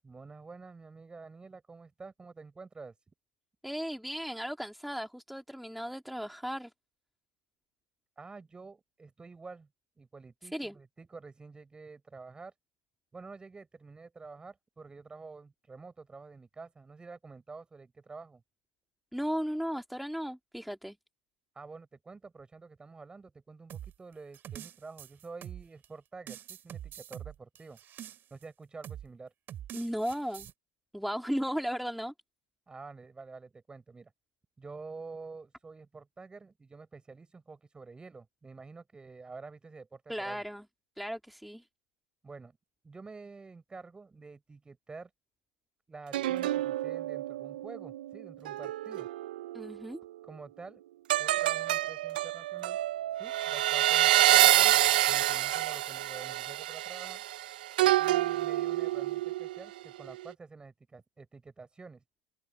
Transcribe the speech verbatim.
Buenas, buenas, mi amiga Daniela, ¿cómo estás? ¿Cómo te encuentras? Hey, bien, algo cansada, justo he terminado de trabajar. Ah, yo estoy igual, igualitico, ¿Serio? igualitico, recién llegué a trabajar. Bueno, no llegué, terminé de trabajar porque yo trabajo remoto, trabajo de mi casa. No sé si le he comentado sobre qué trabajo. No, no, no, hasta ahora no, fíjate. Ah, bueno, te cuento, aprovechando que estamos hablando, te cuento un poquito de lo de qué es mi trabajo. Yo soy Sport Tagger, sí, soy un etiquetador deportivo. No sé si has escuchado algo similar. No, wow, no, la verdad no. Ah, vale, vale, vale, te cuento, mira. Yo soy Sport Tagger y yo me especializo en hockey sobre hielo. Me imagino que habrás visto ese deporte por ahí. Claro, claro que sí. Bueno, yo me encargo de etiquetar las acciones que suceden dentro de un juego, sí, dentro de un partido. Ujú. Como tal, yo trabajo en una empresa internacional, sí, la cual pues me capacitó, me enseñó como lo que lo necesario para trabajar y me dio una herramienta especial que con la cual se hacen las etica- etiquetaciones.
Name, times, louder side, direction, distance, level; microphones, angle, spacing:
voice 1, 0.0-2.9 8.2-9.7 10.0-12.5 13.1-18.4 21.6-27.8 28.3-29.3 32.7-34.1 34.6-40.4 42.2-42.6 42.8-45.1 45.9-49.1 50.2-50.8 51.2-52.8 53.1-54.8 55.1-57.2 57.9-62.0, right 4 dB, 20° right, 5.2 m, -48 dB
voice 2, 3.6-6.7 10.4-10.8 19.1-21.0 29.7-30.5 30.9-32.1 40.1-40.6 41.0-41.6 49.5-50.0, equal, ahead, 2.3 m, -35 dB
sound 1, 23.7-25.9 26.3-28.4 28.8-29.1 29.5-30.5, right 11 dB, 45° right, 5.6 m, -44 dB
sound 2, 46.1-49.8 51.1-59.6 60.0-60.3, right 14 dB, 80° right, 0.6 m, -28 dB
hypercardioid pair, 85°, 5 cm